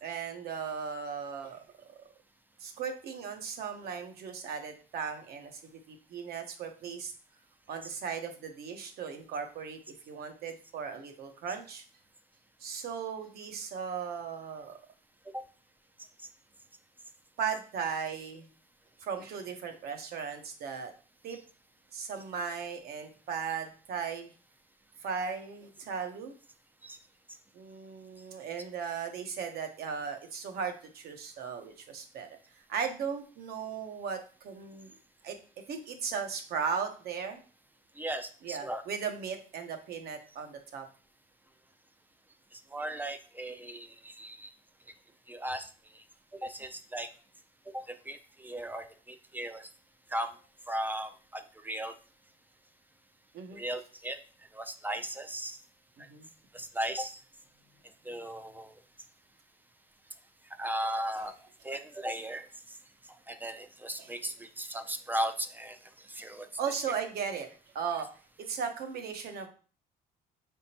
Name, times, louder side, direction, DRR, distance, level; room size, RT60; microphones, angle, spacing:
voice 1, 0.0-1.6 2.6-5.6 5.9-7.1 7.7-9.8 10.1-11.8 12.6-14.8 17.4-18.5 19.0-20.9 21.2-21.4 21.9-24.3 25.0-26.3 27.5-32.3 32.7-34.9 35.2-35.4 35.7-37.4 38.4-40.8 53.3-53.6 56.1-56.3 64.0-64.1 66.6-67.5 67.7-68.1 68.5-69.5, right 6 dB, 65° right, 5 dB, 0.9 m, -37 dB
voice 2, 38.0-38.8 42.7-44.5 45.3-45.7 46.3-47.1 47.7-49.7 50.1-50.3 50.7-51.9 53.5-54.2 54.5-55.6 56.5-57.2 58.1-58.7 60.6-61.3 61.6-62.4 63.3-65.8 66.1-66.5 66.7-66.8, right 1 dB, 10° right, 9 dB, 0.4 m, -36 dB
5.0 x 3.6 x 2.8 m, 0.39 s
cardioid pair, 110°, 17 cm